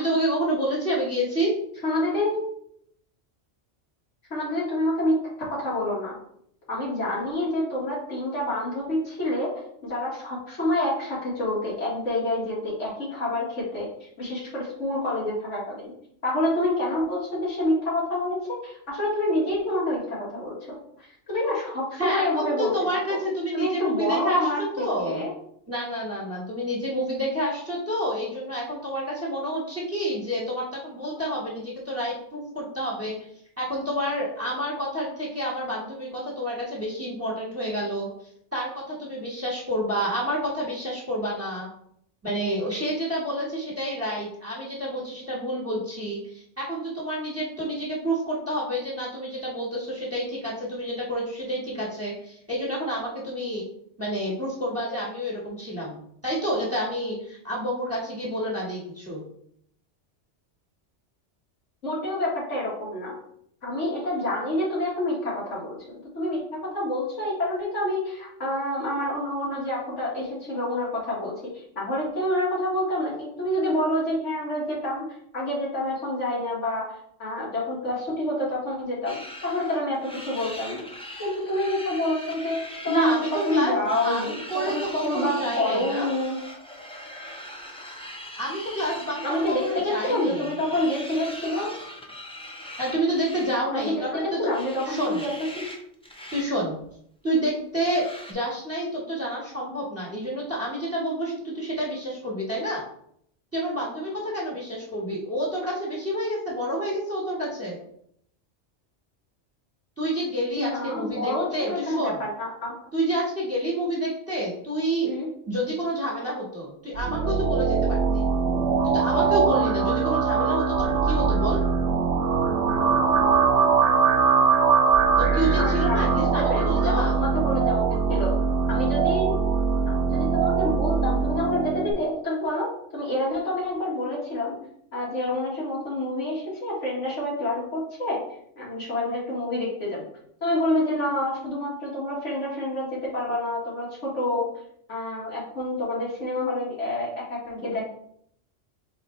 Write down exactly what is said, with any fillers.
তোমাকে কখনো বলেছি আমি গিয়েছি? সোনা দিদি, সোনা দিদি, তুমি আমাকে মিথ্যা একটা কথা বলো না। আমি জানি যে তোমরা তিনটা বান্ধবী ছিলে যারা সবসময় একসাথে চলতে, এক জায়গায় যেতে, একই খাবার খেতে, বিশেষ করে স্কুল কলেজে থাকাকালীন। তাহলে তুমি কেন বলছো যে সে মিথ্যা কথা বলেছে? আসলে তুমি নিজেই তোমাকে মিথ্যা কথা বলছো। তুমি না সবসময় হ্যাঁ এভাবে কিন্তু বলতে তোমার থাকো। কাছে তুমি তুমি নিজে একটু মুভি বড় দেখে আমার আসছো তো। থেকে। না না না না, তুমি নিজে মুভি দেখে আসছো তো, এই জন্য এখন তোমার কাছে মনে হচ্ছে কি যে তোমার তো এখন বলতে হবে, নিজেকে তো রাইট প্রুফ করতে হবে। এখন তোমার আমার কথার থেকে আমার বান্ধবীর কথা তোমার কাছে বেশি ইম্পর্টেন্ট হয়ে গেল। তার কথা তুমি বিশ্বাস করবা, আমার কথা বিশ্বাস করবা না। মানে সে যেটা বলেছে সেটাই রাইট, আমি যেটা বলছি সেটা ভুল বলছি। এখন তো তোমার নিজের তো নিজেকে প্রুফ করতে হবে যে না, তুমি যেটা বলতেছো সেটাই ঠিক আছে, তুমি যেটা করেছো সেটাই ঠিক আছে। এই জন্য এখন আমাকে তুমি মানে প্রুফ করবা যে আমিও এরকম ছিলাম, তাই তো, যাতে আমি আব্বু আম্মুর কাছে গিয়ে বলে না দিই কিছু। মোটেও ব্যাপারটা এরকম না। আমি এটা জানি যে তুমি এখন মিথ্যা কথা বলছো, তো তুমি মিথ্যা কথা বলছো এই কারণেই তো আমি আহ, আমার অন্য অন্য যে আপুটা এসেছিল ওনার কথা বলছি। না হলে কি আমি ওনার কথা বলতাম নাকি? তুমি যদি বলো যে হ্যাঁ আমরা যেতাম, আগে যেতাম এখন যাই না, বা আহ, যখন ক্লাস ছুটি হতো তখন যেতাম, তাহলে তো আমি এত কিছু বলতাম না। কিন্তু তুমি যেটা বলছো যে না, তুমি আমি তো কখন ক্লাস যাও, বাঙ্ক করে কখন তো স্কুল কখনো বাঙ্ক যাই নাই করো। না। আমি তো ক্লাস বাঙ্ক আমি করে কি কখনো দেখতে গেছিলাম যাইনি। যে তুমি তখন গেছিলে ছিল? আর তুমি তো দেখতে যাও আমি নাই, কি এই দেখতে কারণে তো গেছিলাম তো- যে তখন শোন, তুমি গেছো? তুই শোন, তুই দেখতে যাস নাই তোর তো জানা সম্ভব না, এই জন্য তো আমি যেটা বলবো সে- তুই তো সেটা বিশ্বাস করবি, তাই না? তুই আমার বান্ধবীর কথা কেন বিশ্বাস করবি? ও তোর কাছে বেশি হয়ে গেছে, বড় হয়ে গেছে ও তোর কাছে। তুই যে গেলি না, আজকে মুভি বড় দেখতে, ছোট তুই এখানে শোন, ব্যাপার না। আম- তুই যে আজকে গেলি মুভি দেখতে, তুই হুম। যদি কোনো ঝামেলা হতো তুই আমাকেও তো বলে যেতে পারতি। তুই তো আমাকেও বললি না, যদি কোনো ঝামেলা হতো তখন কি হতো বল? তোর কি উচিত ছিল না আমি অ্যাটলিস্ট বুঝতে আমাকে পেরেছি, বলে যাওয়া? তখন তোমাকে বলে যাওয়া উচিত ছিল। আমি যদি আমি যদি তোমাকে বলতাম তুমি কি আমাকে যেতে দিতে? তুমি বলো। তুমি এর আগে তো আমি একবার বলেছিলাম আহ, যে এমন একটা নতুন মুভি এসেছে, ফ্রেন্ডরা সবাই প্ল্যান করছে, আমরা সবাই মিলে একটা মুভি দেখতে যাব। তুমি বললে যে না, শুধুমাত্র তোমরা ফ্রেন্ডরা ফ্রেন্ডরা যেতে পারবা না, তোমরা ছোট, আহ এখন তোমাদের সিনেমা হলে একা একা গিয়ে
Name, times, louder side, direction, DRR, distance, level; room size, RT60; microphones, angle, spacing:
voice 1, 0.0-1.5 22.0-24.4 24.8-25.2 25.7-33.2 33.6-38.1 38.5-41.7 42.2-53.6 54.0-59.2 82.9-86.1 88.4-90.4 92.8-94.4 94.9-95.2 96.3-96.8 97.2-102.8 103.5-107.8 110.0-112.2 112.9-115.1 115.5-118.2 118.9-121.6 125.2-127.1, right 1 dB, 10° right, -4 dB, 1.5 m, -29 dB
voice 2, 1.8-2.4 4.3-6.2 6.7-9.5 9.8-13.9 14.2-15.9 16.2-22.7 23.1-23.2 23.5-25.3 61.8-63.2 63.6-75.1 75.3-80.9 81.2-86.4 89.2-91.7 93.7-95.7 110.6-112.9 115.0-115.3 125.6-127.8 128.1-128.3 128.7-129.4 129.9-134.6 134.9-138.2 138.6-140.1 140.4-144.5 144.9-147.8, left 1 dB, 90° left, -6 dB, 2.1 m, -28 dB
sound 1, 79.1-94.1 94.5-95.8 96.0-96.5 96.8-96.9 97.8-98.3, left 1 dB, 10° left, 0.4 m, -41 dB
sound 2, 116.9-131.9, right 5 dB, 80° right, 1.0 m, -22 dB
4.3 x 3.9 x 3.2 m, 0.69 s
omnidirectional pair, 1.2 m